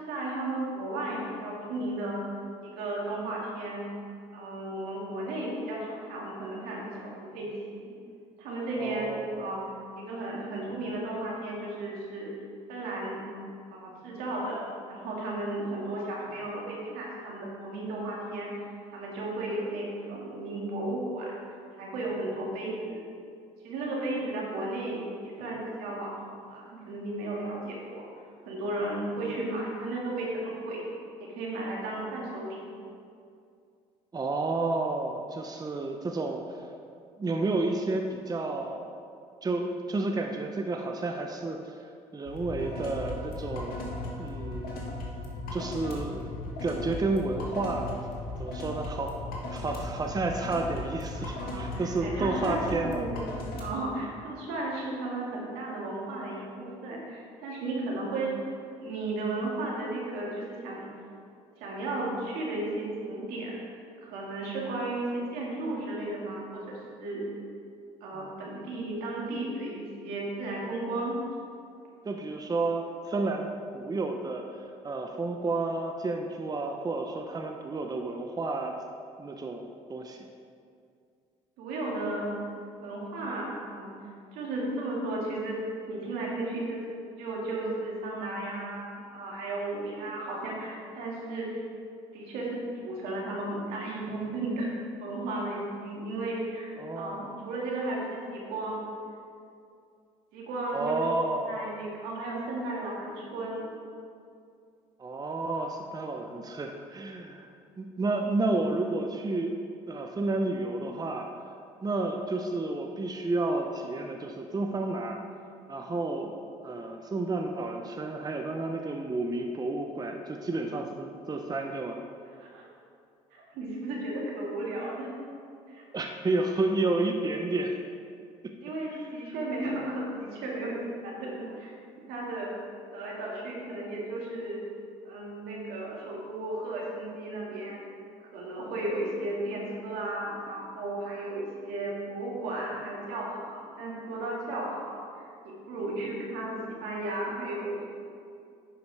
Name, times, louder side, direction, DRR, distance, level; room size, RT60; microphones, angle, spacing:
voice 1, 0.0-2.2 2.6-3.9 4.3-7.9 8.4-9.6 10.0-12.3 12.7-13.2 13.7-14.6 14.9-23.0 23.6-26.1 26.5-28.0 28.4-30.8 31.2-32.6 51.3-53.3 53.6-60.9 61.6-67.3 68.0-71.2 81.6-82.3 82.8-83.9 84.3-85.6 85.9-86.8 87.2-91.6 92.1-94.7 95.0-98.8 100.3-103.7 122.3-122.7 123.3-125.1 125.7-125.8 128.6-132.5 132.9-134.6 135.0-137.8 138.2-147.8, right 2 dB, 80° right, -3 dB, 2.2 m, -34 dB
voice 2, 8.8-9.3 34.1-36.6 37.2-38.9 39.4-41.7 42.1-43.8 44.2-44.8 45.5-46.3 46.6-47.9 48.4-49.2 49.5-53.1 72.0-73.5 73.7-78.7 79.2-80.2 96.8-97.3 100.7-101.5 105.0-107.5 107.8-109.6 109.9-111.3 111.8-115.2 115.7-116.3 116.6-122.0 125.9-127.7 128.9-129.0, right 2 dB, 25° right, 3 dB, 0.8 m, -31 dB
sound 1, 42.3-53.6, left 2 dB, 70° left, 1.7 m, -37 dB
10.5 x 5.1 x 4.8 m, 2.4 s
supercardioid pair, 70°, 16 cm